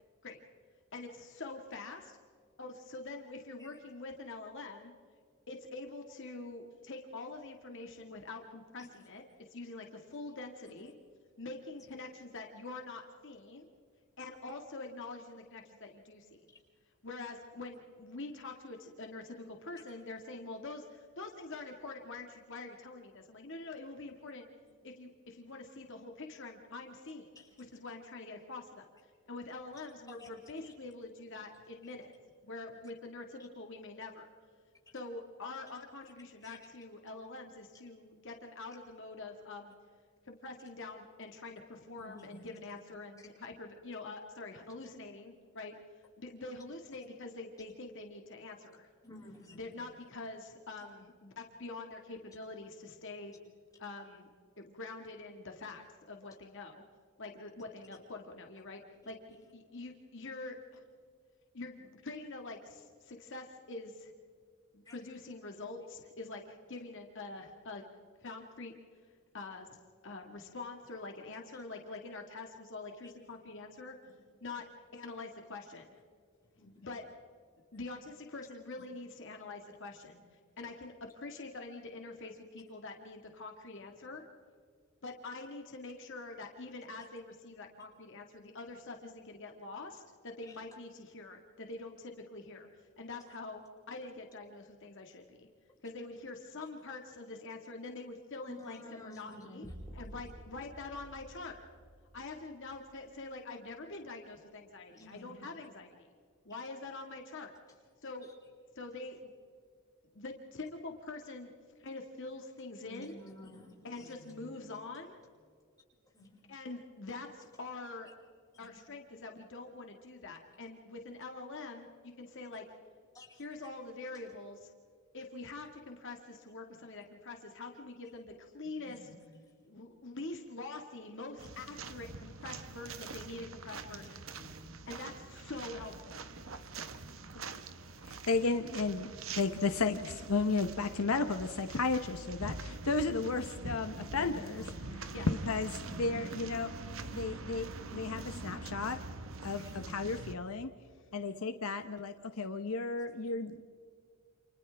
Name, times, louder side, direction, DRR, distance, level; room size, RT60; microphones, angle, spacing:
voice 1, 0.9-2.2 2.6-4.9 5.5-9.2 9.5-10.9 11.4-13.7 14.2-16.4 17.0-24.4 24.8-27.3 27.7-32.1 32.4-34.3 34.9-39.7 40.3-45.7 46.2-48.9 49.6-53.3 53.8-54.3 54.6-56.8 57.2-59.2 59.5-60.8 61.5-64.1 64.7-67.8 68.2-68.7 69.3-69.8 70.0-74.0 74.4-74.6 74.9-75.9 76.8-77.0 77.7-84.2 85.0-92.7 93.0-95.5 95.8-99.7 99.9-101.5 102.1-106.0 106.5-107.5 108.0-108.3 108.8-109.3 110.1-113.1 113.8-115.2 116.5-118.1 118.6-122.6 123.4-124.7 125.1-129.1 129.7-134.2 134.9-136.2 145.1-145.3 150.0-150.3 150.9-151.1, left 3 dB, 60° left, 3 dB, 1.7 m, -45 dB
voice 2, 42.0-42.5 49.0-49.6 50.8-50.9 56.2-56.4 57.9-58.0 64.8-65.0 71.5-71.6 73.0-73.1 74.0-74.1 76.4-76.9 80.1-80.2 90.5-90.6 96.6-96.7 98.5-100.1 104.9-105.5 106.5-106.6 108.2-108.3 112.8-114.6 116.1-116.4 123.1-123.5 128.6-129.2 131.4-131.5 133.9-134.0 134.3-134.9 138.1-138.3 144.0-145.2 149.6-150.0 153.1-153.2, left 2 dB, 15° left, -3 dB, 5.5 m, -53 dB
sound 1, 99.6-103.6, right 1 dB, 25° right, 1.4 m, -51 dB
sound 2, 131.4-150.3, right 3 dB, 65° right, 1.2 m, -44 dB
voice 3, 138.0-144.6 145.3-146.7 147.0-149.0 149.4-150.7 151.1-153.6, left 3 dB, 75° left, 9 dB, 0.9 m, -33 dB
29.5 x 28.0 x 3.4 m, 2.1 s
head